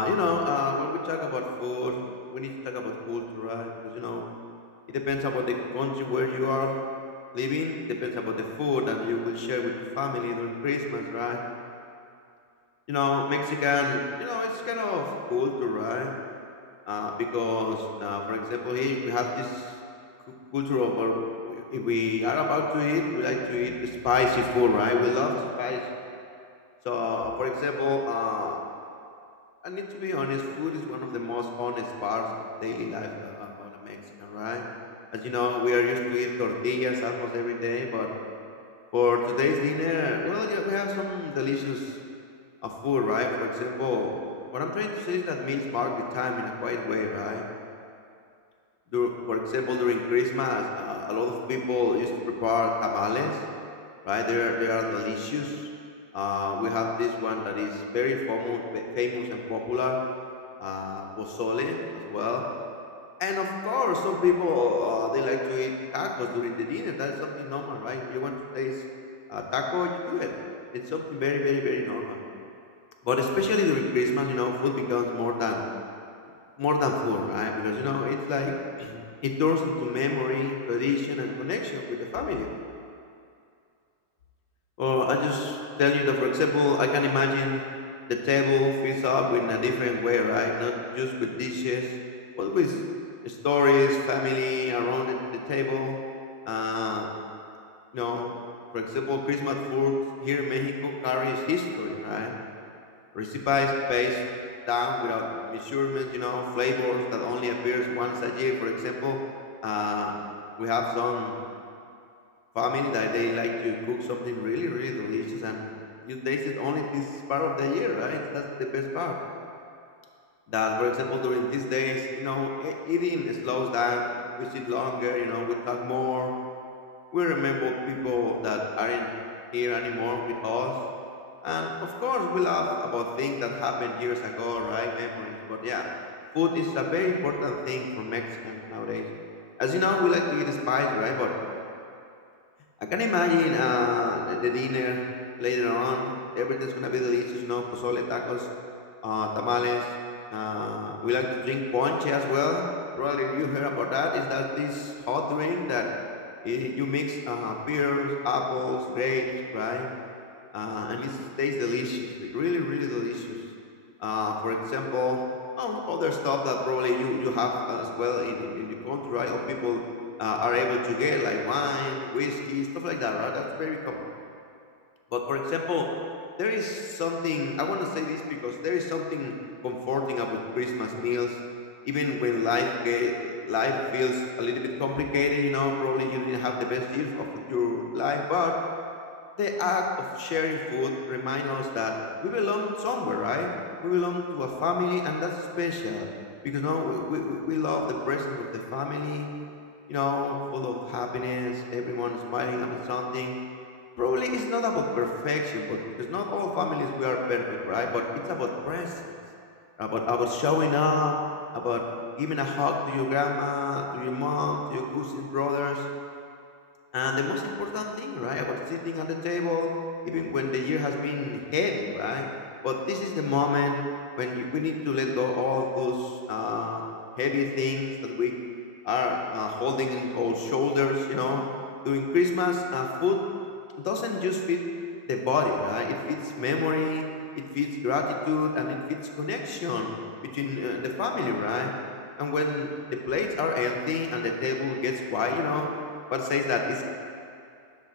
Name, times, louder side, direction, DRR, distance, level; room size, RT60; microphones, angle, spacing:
voice 1, 0.0-2.0 2.3-4.2 4.9-6.8 7.3-11.4 12.9-16.1 16.9-19.7 20.5-21.2 21.5-25.9 26.8-28.6 29.6-34.6 35.1-38.1 38.9-42.0 42.6-44.1 44.5-47.4 48.9-52.1 52.4-53.4 54.0-55.7 56.1-60.0 60.6-62.5 63.2-68.8 69.3-70.3 70.7-72.2 73.0-75.6 76.6-82.5 84.8-87.6 88.1-91.9 92.4-92.8 93.2-96.0 96.5-97.1 97.9-98.3 98.7-100.0 100.2-102.4 103.1-104.2 104.7-109.2 109.6-110.1 110.6-111.4 112.5-119.2 120.5-124.1 124.4-126.3 127.1-129.2 129.5-130.7 131.4-135.9 136.3-139.1 139.6-141.3 142.8-145.0 145.4-148.5 149.0-149.9 150.3-152.6 153.0-155.9 156.4-159.9 160.5-163.4 164.0-165.2 165.6-169.8 170.2-174.0 175.1-175.9 176.4-179.3 179.6-181.4 181.8-188.6 189.4-193.5 193.8-196.1 196.4-199.3 199.9-203.4 204.0-209.2 209.8-211.2 211.5-211.8 212.2-215.9 216.9-219.7 220.0-222.3 222.6-223.8 224.2-226.8 227.2-228.3 228.8-231.4 231.8-233.2 233.8-234.6 235.1-237.0 237.4-240.0 240.3-241.7 242.2-245.7 246.1-246.8, left 4 dB, 85° left, 3 dB, 1.5 m, -27 dB
9.9 x 6.6 x 3.8 m, 2.4 s
omnidirectional pair, 2.0 m